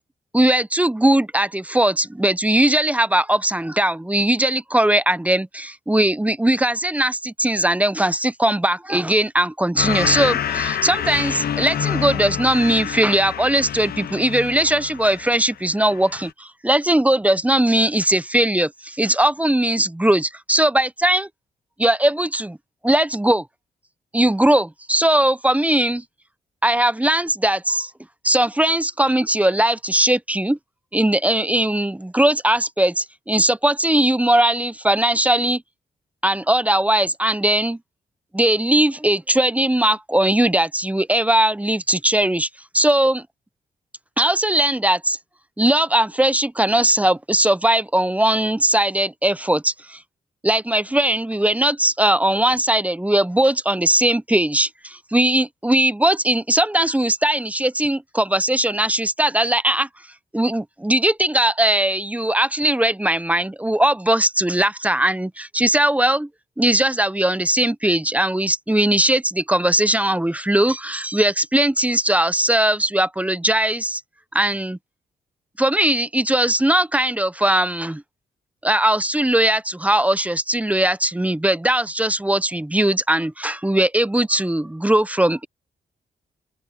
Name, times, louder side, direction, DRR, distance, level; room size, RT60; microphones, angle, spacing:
voice 1, 0.3-21.3 21.8-22.6 22.8-23.4 24.1-26.0 26.6-27.9 28.2-30.6 30.9-35.6 36.2-37.8 38.3-42.5 42.7-43.2 44.2-45.2 45.6-50.0 50.4-59.9 60.3-66.3 66.6-74.0 74.3-74.8 75.6-78.0 78.6-85.5, right 1 dB, 10° right, 0.7 m, -19 dB
sound 1, 9.8-15.5 15.9-16.3, left 9 dB, 70° left, 0.7 m, -27 dB
open air
cardioid pair, 75°, 17 cm